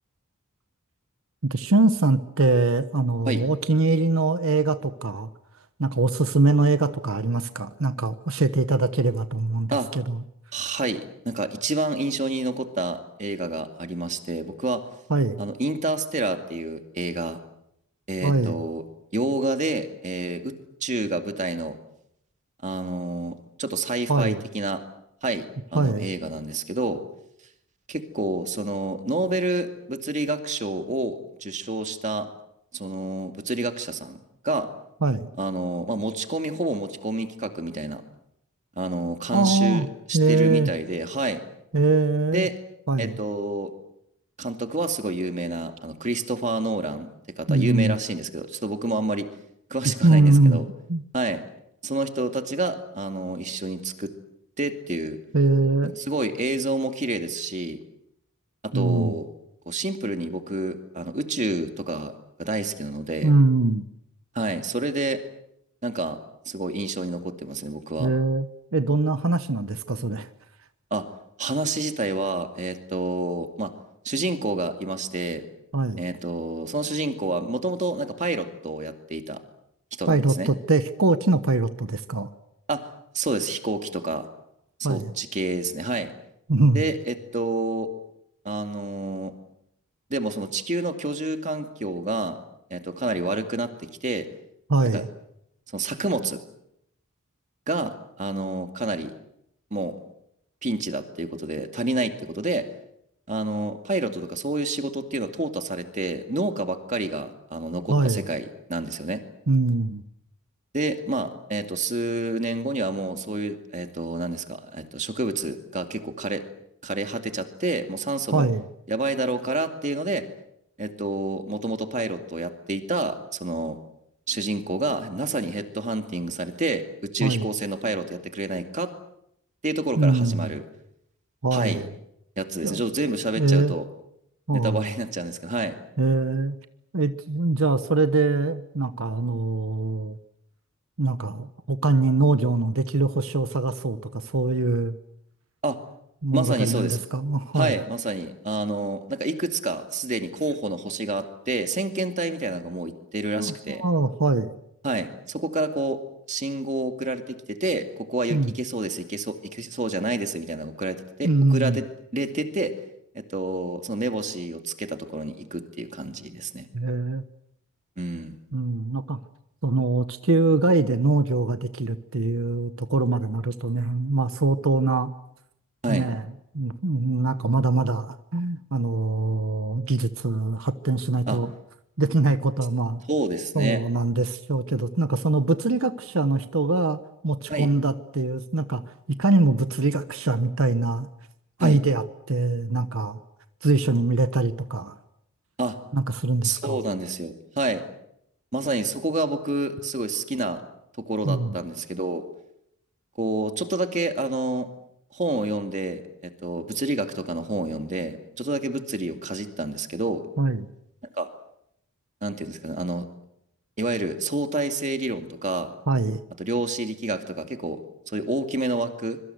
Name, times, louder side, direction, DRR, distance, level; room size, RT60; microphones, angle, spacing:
voice 1, 1.5-5.3 5.8-10.2 15.1-15.4 18.2-18.6 24.1-24.4 25.7-26.1 35.0-35.3 39.3-39.9 40.1-40.7 41.7-42.5 42.9-43.2 47.5-48.0 50.0-50.6 50.9-51.0 55.3-55.9 58.7-59.2 63.2-63.8 68.0-68.5 68.7-70.3 75.7-76.0 80.1-82.3 84.8-85.1 86.5-86.9 94.7-95.1 107.9-108.2 109.5-110.0 118.3-118.6 127.2-127.5 130.0-130.5 131.4-131.9 132.6-132.8 133.4-133.7 134.5-134.9 136.0-136.6 136.9-140.2 141.0-145.0 146.2-147.8 153.4-154.5 158.3-158.5 161.2-161.8 166.7-167.2 168.5-169.2 169.6-175.1 175.9-176.2 176.5-181.5 182.0-183.0 183.5-188.8 189.2-191.1 191.6-193.2 193.6-195.0 195.9-196.8 201.2-201.5 210.4-210.7 215.9-216.2, right 3 dB, 70° right, 12 dB, 1.0 m, -23 dB
voice 2, 10.5-14.8 15.4-17.4 18.1-18.8 19.1-20.5 20.8-21.8 22.6-24.8 25.2-25.5 25.7-27.0 27.9-32.3 32.7-34.2 34.4-34.7 35.4-38.0 38.8-41.4 42.3-42.5 43.0-43.7 44.4-47.1 47.4-49.3 49.7-50.6 51.1-51.4 51.8-54.1 54.6-55.2 56.0-57.8 58.7-59.3 59.7-62.1 62.4-63.3 64.3-65.2 65.8-66.2 66.5-68.1 70.9-71.1 71.4-73.7 74.0-75.4 76.0-79.4 80.0-80.5 82.7-82.8 83.1-84.3 84.8-86.1 86.7-87.9 88.4-89.3 90.1-92.4 92.7-94.3 94.9-95.0 95.7-96.4 97.7-99.1 99.7-100.0 100.6-102.6 103.3-108.4 108.7-109.2 110.7-116.4 116.8-118.5 118.9-120.2 120.8-123.8 124.3-128.9 129.6-130.6 131.5-131.8 132.4-133.8 134.5-135.8 145.6-145.8 146.3-147.0 147.5-153.8 154.8-156.0 156.3-161.8 162.1-162.7 163.1-166.7 168.0-168.4 175.8-176.1 181.3-181.4 183.1-183.8 187.5-187.7 191.6-191.8 195.6-195.8 196.4-197.8 198.5-200.6 201.1-202.2 203.2-204.7 205.1-210.2 211.1-211.3 212.2-213.1 213.8-215.7 216.4-217.8 218.1-219.2, right 2 dB, 35° right, 7 dB, 2.3 m, -28 dB
25.5 x 23.5 x 7.9 m, 0.77 s
head